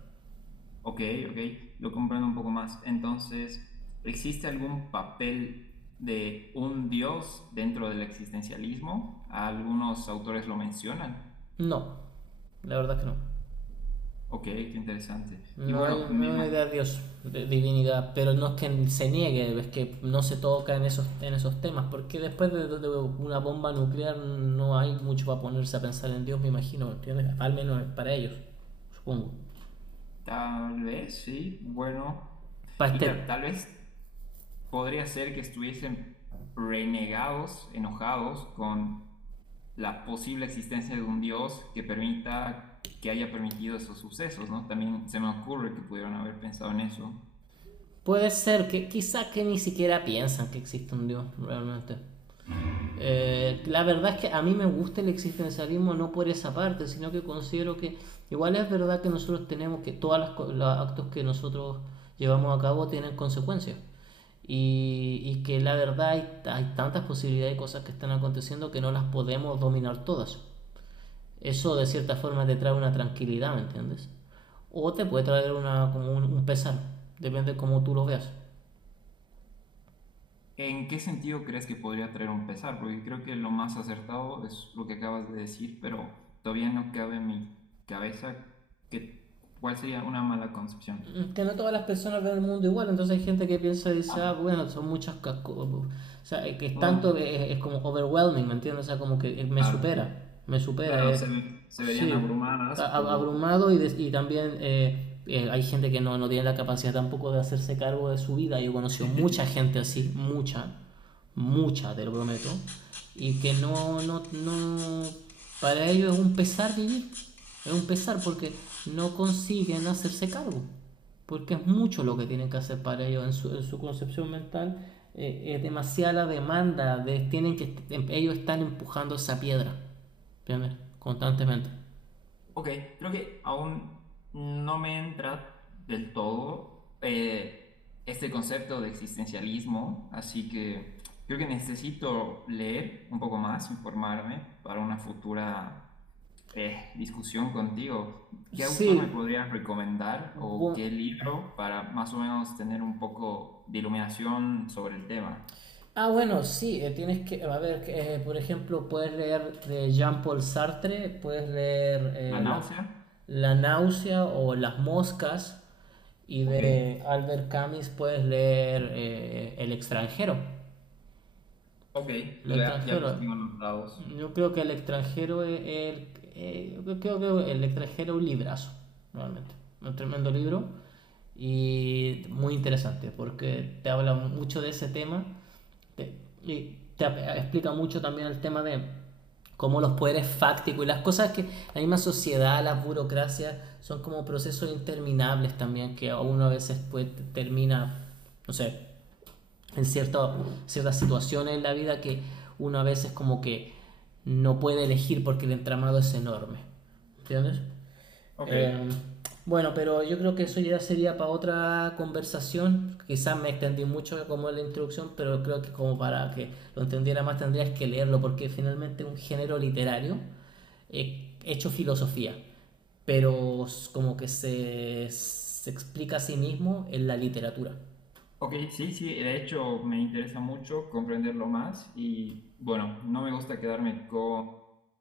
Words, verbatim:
Ok, ok, lo comprendo un poco más. Entonces, ¿existe algún papel de un dios dentro del existencialismo? Algunos autores lo mencionan. No, la verdad que no. Ok, qué interesante. Y no, bueno, hay, no hay de Dios, de divinidad, pero no es que se niegue, es que no se toca en esos, en esos temas, porque después de, de una bomba nuclear no hay mucho para ponerse a pensar en Dios, me imagino, ¿entiendes? Al menos para ellos, supongo. Tal vez, sí, bueno. Este... tal, tal vez podría ser que estuviesen renegados, enojados con la posible existencia de un Dios que permita que haya permitido esos sucesos, ¿no? También se me ocurre que pudieron haber pensado en eso. Puede ser que quizás que ni siquiera piensan que existe un Dios realmente. Eh, la verdad es que a mí me gusta el existencialismo no por esa parte, sino que considero que igual es verdad que nosotros tenemos que todos los actos que nosotros llevamos a cabo tienen consecuencias. Y, y que la verdad hay, hay tantas posibilidades de cosas que están aconteciendo que no las podemos dominar todas. Eso de cierta forma te trae una tranquilidad, ¿me entiendes? O te puede traer una, como un, un pesar, depende de cómo tú lo veas. ¿En qué sentido crees que podría traer un pesar? Porque creo que lo más acertado es lo que acabas de decir, pero todavía no cabe en mi cabeza que, cuál sería una mala concepción. Que no todas las personas ven el mundo igual, entonces hay gente que piensa y dice, ah, ah bueno, son muchas cosas, o sea, que es tanto, bueno. es, es como overwhelming, ¿me entiendes? O sea, como que me ah, supera. Me supera. Claro, eh, se, se verían sí, abrumadas. Abrumado y, de, y también eh, eh, hay gente que no, no tiene la capacidad tampoco de hacerse cargo de su vida. Yo he conocido mucha gente así, mucha, mucha, te lo prometo. Y que no, no, no, para ellos es un pesar vivir. Es un pesar porque no consiguen hacerse cargo. Porque es mucho lo que tienen que hacer para ellos en su, en su concepción mental. Eh, es demasiada demanda. De, tienen que, ellos están empujando esa piedra. ¿Entiendes? Constantemente. Ok, creo que aún no me entra del todo eh, este concepto de existencialismo, así que creo que necesito leer un poco más, informarme para una futura eh, discusión contigo. ¿Qué autor sí. me podrías recomendar o bueno. qué libro para más o menos tener un poco de iluminación sobre el tema? Ah, bueno, sí, eh, tienes que, a ver, eh, por ejemplo, puedes leer de Jean-Paul Sartre, puedes leer eh, ¿La náusea? La náusea o Las moscas, y de okay. Albert Camus puedes leer eh, El extranjero. Ok, el extranjero. Ya yo creo que El extranjero es el, eh, yo creo que El extranjero es un librazo, realmente, un tremendo libro y muy interesante porque te habla mucho de ese tema. Y te explica mucho también el tema de cómo los poderes fácticos y las cosas que la misma sociedad, las burocracias son como procesos interminables también que uno a veces pues, termina, no sé, en cierta, ciertas situaciones en la vida que uno a veces como que no puede elegir porque el entramado es enorme, ¿entiendes? Okay. Eh, bueno, pero yo creo que eso ya sería para otra conversación. Quizás me extendí mucho como en la introducción, pero creo que como para que lo entendiera más tendrías que leerlo, porque finalmente es un género literario eh, hecho filosofía, pero como que se, se explica a sí mismo en la literatura. Ok, sí, sí, de hecho me interesa mucho comprenderlo más y bueno, no me gusta quedarme con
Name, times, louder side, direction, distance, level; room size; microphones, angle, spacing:
voice 1, 0.8-3.6 4.0-5.6 6.0-11.3 14.3-16.5 30.3-32.2 32.7-33.6 34.7-36.0 36.6-39.0 39.8-42.6 43.0-47.2 80.6-86.1 86.4-87.5 87.9-88.4 88.9-89.1 89.6-91.1 94.1-94.3 96.7-97.1 99.6-99.8 100.9-103.3 108.9-109.4 109.8-110.0 132.6-133.9 134.3-135.4 135.9-136.6 137.0-137.5 138.1-145.8 146.5-148.1 148.6-155.4 162.3-162.9 166.5-166.8 171.9-174.0 208.4-208.7 210.4-210.5 228.4-234.4, left 3 dB, 30° left, 1.6 m, -34 dB
voice 2, 11.6-12.0 12.6-13.3 15.6-28.4 29.1-29.7 32.8-33.2 36.4-36.5 48.1-52.1 52.5-52.6 53.0-70.4 71.4-74.1 74.7-78.4 91.1-100.1 100.5-101.3 101.8-102.3 102.8-110.7 111.4-115.2 115.6-117.1 117.7-120.7 121.3-129.9 130.5-131.8 148.5-149.1 150.3-150.8 151.2-151.4 155.6-162.7 163.3-165.6 166.3-170.6 172.4-173.3 174.0-176.1 176.3-178.8 179.1-179.5 179.8-180.8 181.4-185.4 186.0-186.2 186.4-189.0 189.6-198.1 198.5-198.8 199.7-203.9 204.3-206.6 207.2-208.2 208.5-222.4 223.1-227.8, right 5 dB, 25° right, 0.6 m, -29 dB
sound 1, 52.2-55.6, right 4 dB, 70° right, 2.0 m, -39 dB
sound 2, 112.1-120.6, left 2 dB, 10° left, 2.1 m, -42 dB
13.0 x 5.7 x 8.6 m
supercardioid pair, 70°, 17 cm